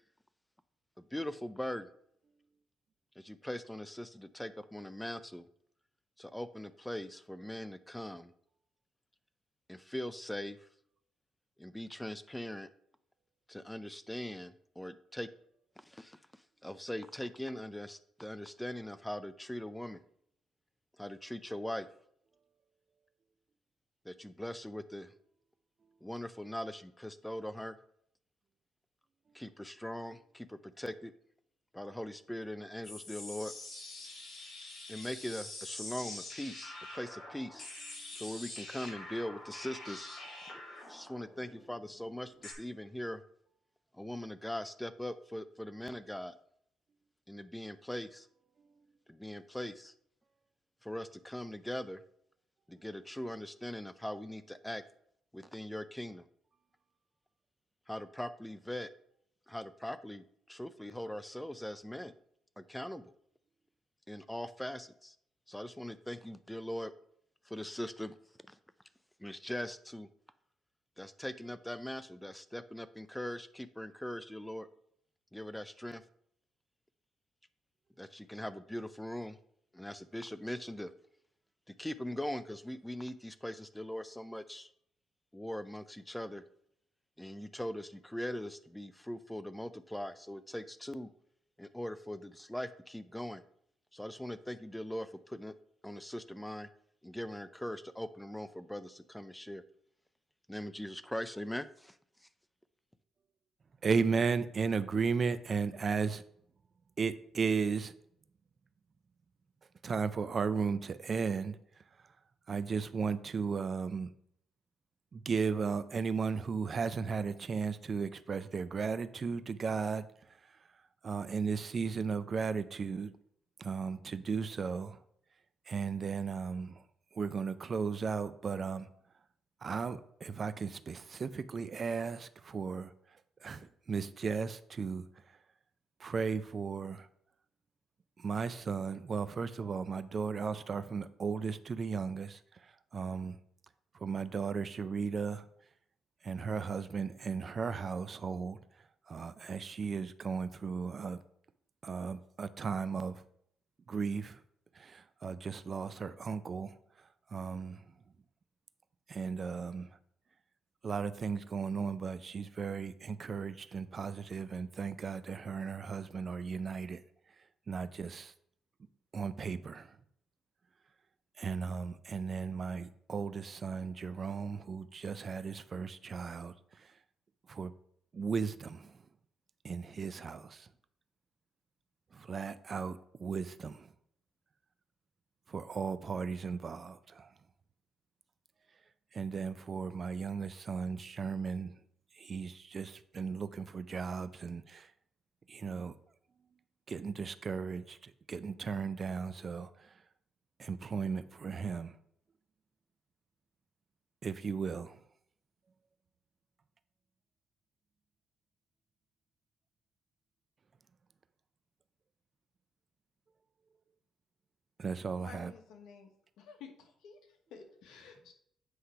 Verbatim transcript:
A beautiful burden that you placed on the sister to take up on the mantle to open a place for men to come and feel safe and be transparent to understand or take, I'll say, take in under the understanding of how to treat a woman, how to treat your wife. That you blessed her with the wonderful knowledge you bestowed on her. Keep her strong, keep her protected by the Holy Spirit and the angels, dear Lord. And make it a, a shalom, a peace, a place of peace, so where we can come and build with the sisters. Just want to thank you, Father, so much just to even hear a woman of God step up for, for the man of God and to be in place, to be in place for us to come together to get a true understanding of how we need to act within your kingdom, how to properly vet, how to properly, truthfully hold ourselves as men accountable in all facets. So I just want to thank you, dear Lord, for the sister, Miss Jess, to that's taking up that mantle, that's stepping up in courage. Keep her encouraged, dear Lord. Give her that strength, that she can have a beautiful room. And as the bishop mentioned, to, to keep them going, because we, we need these places, dear Lord, so much war amongst each other. And you told us, you created us to be fruitful, to multiply. So it takes two in order for this life to keep going. So I just want to thank you, dear Lord, for putting it on the sister mind and giving her courage to open the room for brothers to come and share. In the name of Jesus Christ, amen. Amen. In agreement. And as it is time for our room to end, I just want to um, give uh, anyone who hasn't had a chance to express their gratitude to God uh, in this season of gratitude um, to do so. And then um, we're going to close out. But um, I, if I could specifically ask for Miss Jess to pray for my son. Well, first of all, my daughter, I'll start from the oldest to the youngest. Um, for my daughter, Sharita, and her husband and her household, uh, as she is going through a, a, a time of grief, uh, just lost her uncle, um, and um, a lot of things going on, but she's very encouraged and positive, and thank God that her and her husband are united, not just on paper. And um, and then my oldest son, Jerome, who just had his first child, for wisdom in his house. Flat out wisdom for all parties involved. And then for my youngest son, Sherman, he's just been looking for jobs and, you know, getting discouraged, getting turned down, so employment for him, if you will. That's all I have.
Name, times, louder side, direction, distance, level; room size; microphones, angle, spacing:
voice 1, 1.0-1.9 3.2-5.5 6.2-8.3 9.7-10.6 11.6-12.7 13.5-15.3 15.8-20.0 21.0-21.9 24.0-25.1 26.0-27.8 29.3-31.1 31.7-33.5 34.9-37.7 38.1-40.1 40.9-43.2 43.9-46.3 47.3-48.3 49.1-49.9 50.8-52.0 52.7-54.8 55.3-56.3 57.9-58.9 59.5-62.1 62.6-63.1 64.1-65.2 65.5-66.9 67.5-68.1 68.5-68.6 69.2-70.1 71.0-74.7 75.3-76.0 78.0-79.4 79.7-80.9 81.8-84.7 85.3-86.4 87.2-91.1 91.6-93.4 93.9-95.5 95.8-96.7 97.0-99.6 100.5-102.0, left 1 dB, 5° left, 0.5 m, -41 dB
sound 1, 32.8-42.5, left 2 dB, 55° left, 2.9 m, -46 dB
voice 2, 103.8-106.2 107.0-107.9 109.8-111.6 112.5-114.1 115.1-120.0 121.0-123.1 123.6-125.0 125.7-126.8 127.1-128.9 129.6-132.9 133.4-135.0 136.0-137.1 138.2-142.4 142.9-143.4 144.0-145.5 146.2-148.6 149.1-151.2 151.8-153.2 153.9-154.4 154.8-156.7 157.3-157.8 159.1-159.9 160.8-167.0 167.7-168.3 169.1-169.9 171.4-176.5 177.5-177.7 178.1-178.9 179.6-180.7 182.1-183.9 185.5-187.3 189.1-191.7 192.2-194.9 195.5-195.9 196.9-199.9 200.6-201.9 204.2-205.0 214.8-215.5, right 5 dB, 45° right, 0.5 m, -35 dB
voice 3, 215.1-216.1 216.4-218.3, left 6 dB, 85° left, 1.2 m, -52 dB
7.9 x 3.2 x 5.6 m
cardioid pair, 90°, 0 cm